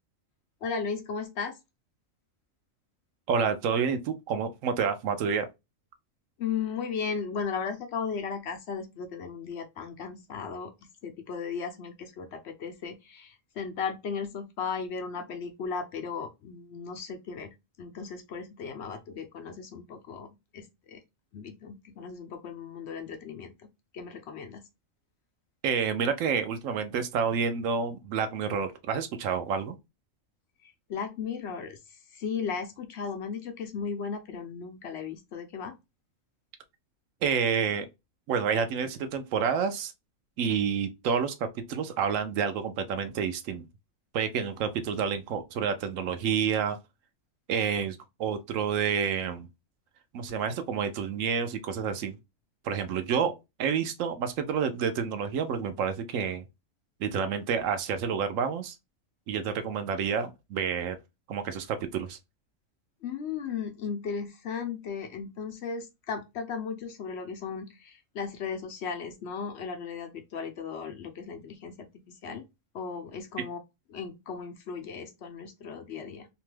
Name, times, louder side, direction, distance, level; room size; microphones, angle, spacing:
voice 1, 0.6-1.5 6.4-10.7 11.0-17.5 17.8-20.3 20.5-21.0 21.3-23.5 23.9-24.6 30.6-31.8 32.1-35.7 63.0-71.9 72.2-72.4 72.7-73.6 73.9-76.3, left 6 dB, 65° left, 0.8 m, -36 dB
voice 2, 3.3-5.5 25.6-29.8 37.2-37.9 38.3-39.9 40.4-41.3 41.7-43.7 44.1-46.8 47.5-49.5 50.1-52.1 52.6-53.3 53.6-56.4 57.0-58.8 59.3-61.0 61.3-62.2, right 6 dB, 80° right, 0.9 m, -29 dB
2.9 x 2.2 x 3.1 m
omnidirectional pair, 1.4 m